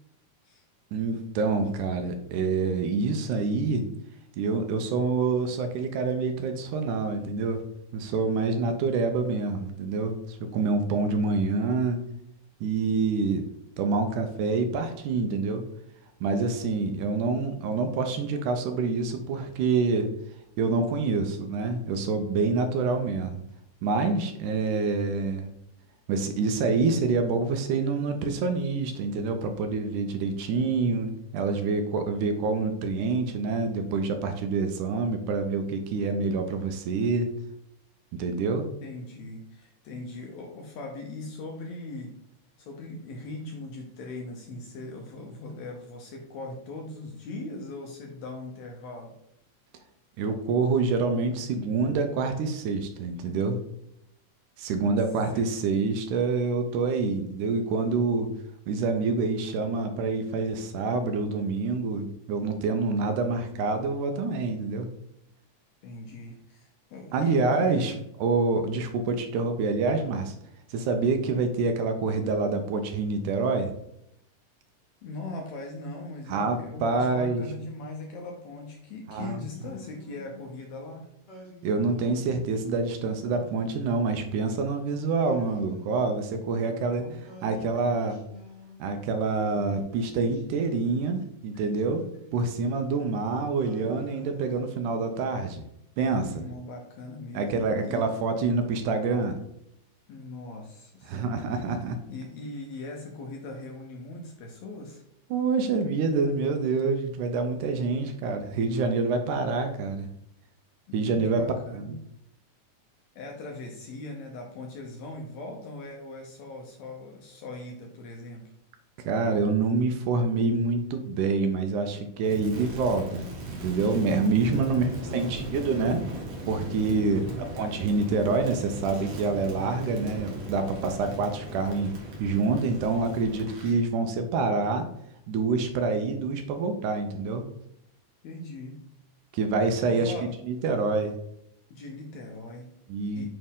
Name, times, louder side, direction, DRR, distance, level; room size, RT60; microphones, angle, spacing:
voice 1, 0.9-3.9 4.4-7.6 7.9-12.1 12.6-13.5 13.8-15.7 16.2-20.1 20.6-23.4 23.8-25.5 26.1-37.3 38.1-38.7 50.2-53.6 54.6-58.3 58.7-64.9 67.1-67.9 68.2-70.3 70.7-73.7 76.3-77.4 79.1-79.4 81.6-87.0 87.4-88.2 88.8-92.1 92.3-95.6 96.0-96.5 97.3-99.4 101.1-102.0 105.3-110.1 110.9-111.4 111.7-112.0 119.0-126.1 126.5-127.3 127.6-134.9 135.3-137.5 139.3-140.1 140.4-141.2 142.9-143.3, right 4 dB, 75° right, 6 dB, 2.0 m, -27 dB
voice 2, 38.8-42.2 42.6-49.2 54.7-55.0 55.3-55.5 65.8-68.0 75.0-81.1 86.6-87.1 96.3-98.1 100.1-101.4 102.1-105.0 110.9-112.0 113.2-118.5 124.7-125.5 127.1-127.6 138.2-138.8 139.8-140.3 141.7-142.8 143.2-143.3, left 2 dB, 75° left, 1 dB, 1.7 m, -40 dB
Singing, 79.2-80.6 81.3-82.6 83.2-84.5 85.2-86.7 87.2-89.0 89.4-91.0 91.5-93.2 93.6-95.2, equal, 35° left, 1.2 m, -50 dB
Crackle, 122.2-133.8, right 1 dB, 60° right, 2.2 m, -38 dB
8.7 x 3.3 x 3.6 m, 0.76 s
omnidirectional pair, 3.8 m